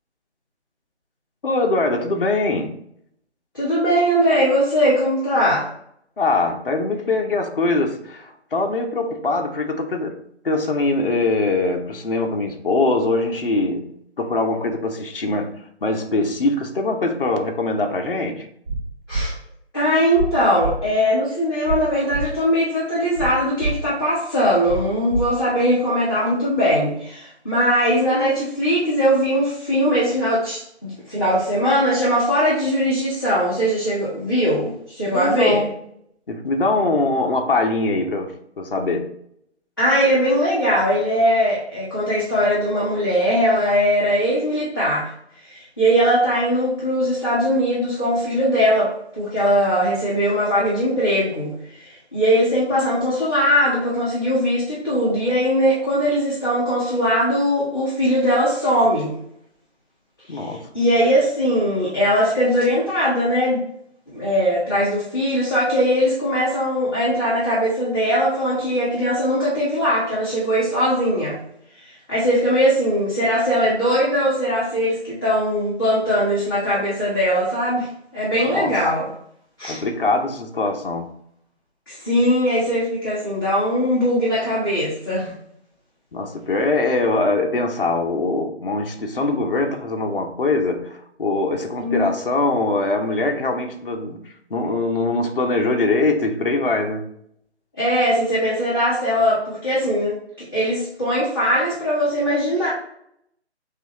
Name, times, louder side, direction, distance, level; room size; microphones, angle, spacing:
voice 1, 1.4-2.8 6.2-10.2 10.4-18.5 35.1-35.8 36.3-39.1 60.3-60.7 78.5-78.8 79.7-81.1 86.1-97.1, left 2 dB, 50° left, 0.7 m, -22 dB
voice 2, 3.5-5.7 19.1-19.3 19.7-35.7 39.8-45.1 45.4-51.5 51.8-59.1 60.4-63.6 64.1-71.4 71.8-79.1 79.6-79.8 81.9-85.3 91.8-92.1 97.8-102.7, equal, 20° left, 0.9 m, -20 dB
sound 1, 18.7-18.8 19.1-19.2 20.2-20.3 20.6-20.7 21.7-21.8 22.1-22.2 23.2-23.3 23.6-23.7 24.7-24.8 25.1-25.2, right 3 dB, 65° right, 1.0 m, -24 dB
6.6 x 2.5 x 3.0 m
figure-of-eight pair, 170°, 34 cm